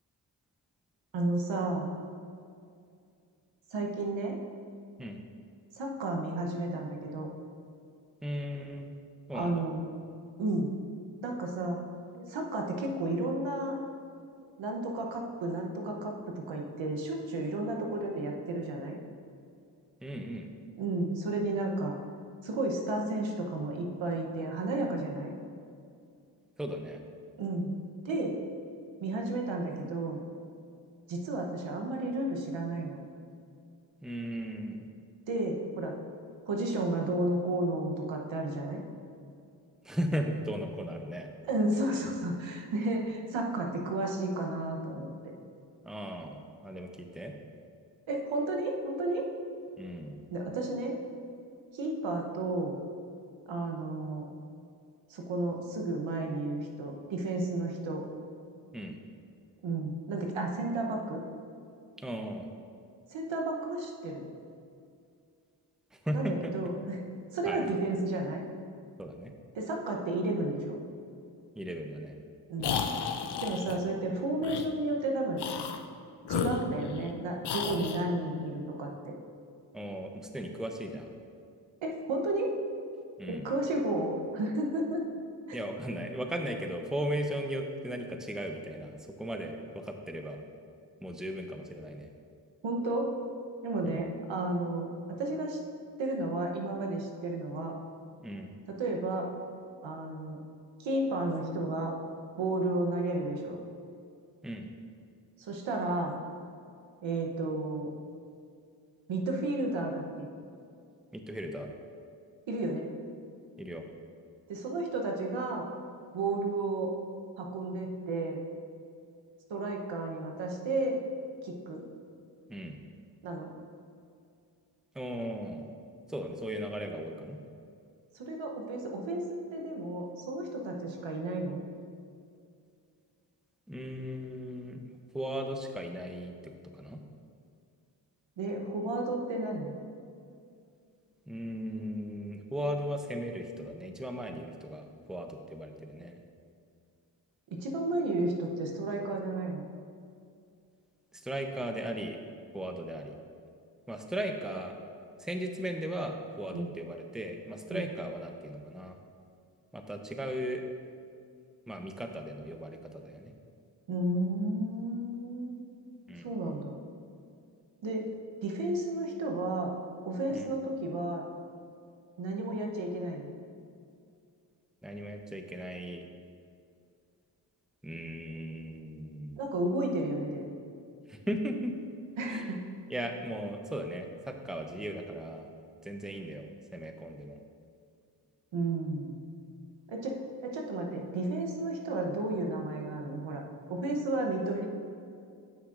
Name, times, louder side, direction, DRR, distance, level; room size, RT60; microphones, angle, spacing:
voice 1, 1.1-1.9 3.7-4.4 5.7-7.3 9.3-9.8 10.4-10.7 11.2-11.8 12.1-13.8 14.6-19.0 20.8-22.0 22.4-25.3 27.4-27.7 28.0-28.4 29.0-30.2 31.1-33.0 35.3-36.0 36.5-38.8 41.4-45.1 48.1-49.3 50.3-51.0 51.7-52.8 53.5-54.3 55.1-58.1 59.6-61.2 63.1-64.3 66.1-67.0 67.3-68.4 69.5-70.8 72.5-72.8 73.4-75.4 76.3-79.1 81.8-82.5 83.3-85.0 85.5-85.6 92.6-93.1 93.6-94.9 95.2-95.6 96.0-97.7 98.8-99.3 99.8-100.4 100.8-102.0 102.4-103.6 105.4-106.2 107.0-107.9 109.1-110.3 112.5-112.9 114.5-115.7 116.1-116.9 117.4-118.4 119.5-121.0 121.4-121.8 123.2-123.5 128.1-129.2 129.5-131.6 138.4-139.8 147.5-149.7 156.5-156.7 157.7-157.9 163.9-165.7 166.2-166.8 167.8-168.0 168.4-169.7 170.1-171.3 172.2-173.3 179.4-180.5 182.2-182.6 188.5-189.3 189.9-193.4 193.7-194.7, right 2 dB, 80° right, 1 dB, 1.0 m, -32 dB
voice 2, 8.2-9.0 9.3-9.6 20.0-20.5 26.6-27.0 34.0-34.9 39.8-41.3 45.8-47.3 49.8-50.2 58.7-59.0 62.0-62.5 65.9-66.5 67.5-67.7 69.0-69.3 71.6-72.2 79.7-81.1 83.2-83.5 85.5-90.4 91.0-92.1 93.8-94.0 98.2-98.5 104.4-104.7 111.1-111.7 113.6-113.8 122.5-122.8 124.9-125.7 126.1-127.4 133.7-134.8 135.1-137.0 141.3-146.2 151.1-152.2 152.5-153.1 153.9-154.7 155.2-159.0 159.7-160.6 161.7-163.3 166.1-166.3 170.3-170.5 174.8-176.0 177.8-179.4 181.1-181.7 182.3-182.5 182.9-185.5 185.8-187.4, equal, ahead, 4 dB, 0.8 m, -37 dB
sound 1, 72.6-73.8 74.4-74.7 75.3-75.8 76.2-77.1 77.4-78.0, left 6 dB, 60° left, 0.6 m, -33 dB
11.5 x 5.9 x 2.5 m, 2.3 s
supercardioid pair, 40°, 45 cm